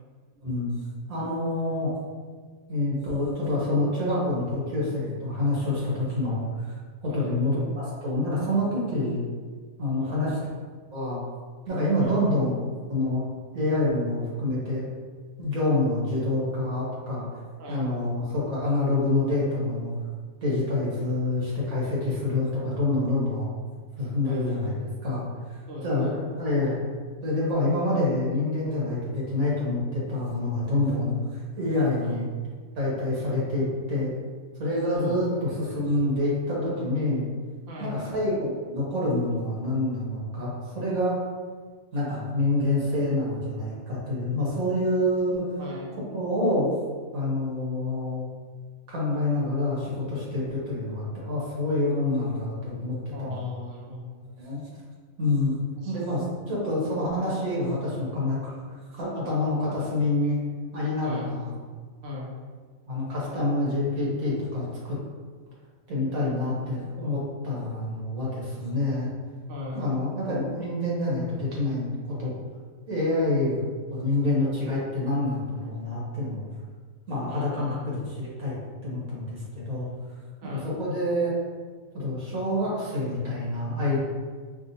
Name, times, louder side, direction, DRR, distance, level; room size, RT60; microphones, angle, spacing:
voice 1, 0.4-0.7 1.1-1.9 2.7-6.4 6.7-6.8 7.0-9.2 9.8-10.4 10.9-11.2 11.7-13.2 13.5-14.9 15.4-17.3 17.7-19.9 20.4-23.5 24.0-24.7 25.0-26.8 27.2-32.3 32.8-34.1 34.6-37.3 37.8-41.2 41.9-45.4 46.1-46.7 47.1-48.3 48.9-52.9 54.4-54.6 55.2-55.6 55.9-58.6 58.9-60.4 60.7-61.5 62.9-65.0 65.9-69.1 69.7-71.9 72.2-72.3 72.9-76.4 77.1-78.6 78.8-79.9 80.5-81.4 81.9-84.0, left 2 dB, 75° right, -6 dB, 1.7 m, -27 dB
voice 2, 24.2-24.8 25.7-26.2 32.0-32.3 34.9-35.5 37.7-38.0 45.6-45.9 53.1-54.3 55.8-56.3 61.0-61.3 62.0-62.3 69.5-69.8 77.3-77.9 80.4-80.7, left 3 dB, 55° right, -4 dB, 0.9 m, -38 dB
5.2 x 2.4 x 2.8 m, 1.5 s
omnidirectional pair, 1.5 m